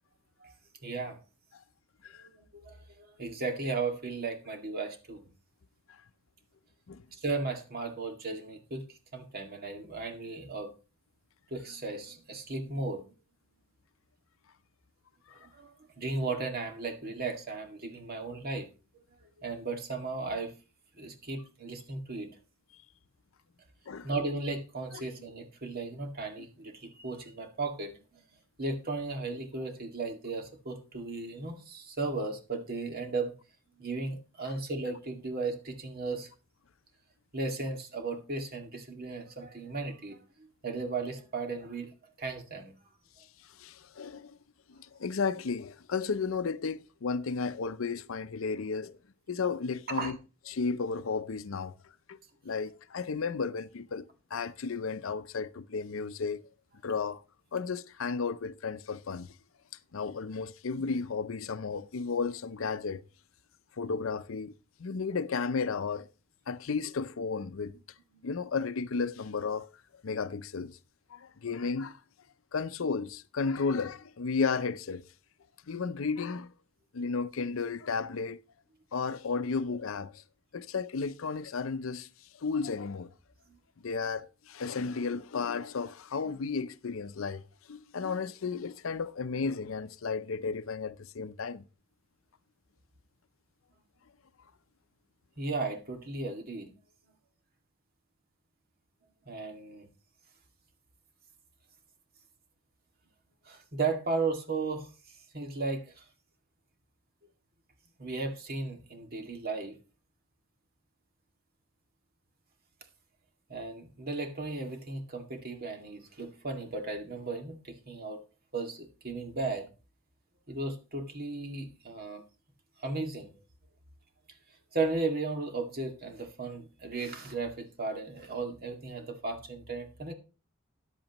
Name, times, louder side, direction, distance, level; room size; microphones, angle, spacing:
voice 1, 0.8-1.2 2.1-2.3 2.6-5.3 7.2-10.7 11.5-13.0 15.4-18.7 19.4-20.5 21.0-22.3 24.0-28.2 28.6-33.3 33.8-36.3 37.3-40.2 40.6-42.7 49.9-50.1 83.5-83.6 95.4-96.7 99.3-99.9 103.5-104.9 105.3-106.0 108.0-109.8 113.5-118.2 118.5-119.7 120.5-122.2 122.8-123.3 124.7-130.1, right 3 dB, 50° right, 2.1 m, -35 dB
voice 2, 43.6-44.4 44.7-49.0 49.3-50.2 50.5-51.7 52.1-52.2 52.4-56.4 56.8-57.2 57.5-59.3 59.9-63.0 63.8-64.5 64.8-66.1 66.5-67.8 68.2-69.7 70.0-70.8 71.1-72.0 72.5-75.0 75.7-76.5 76.9-78.4 78.9-80.2 80.5-82.1 82.4-83.1 83.8-87.4 87.7-91.6, left 5 dB, 70° left, 0.6 m, -33 dB
14.0 x 10.0 x 3.0 m
head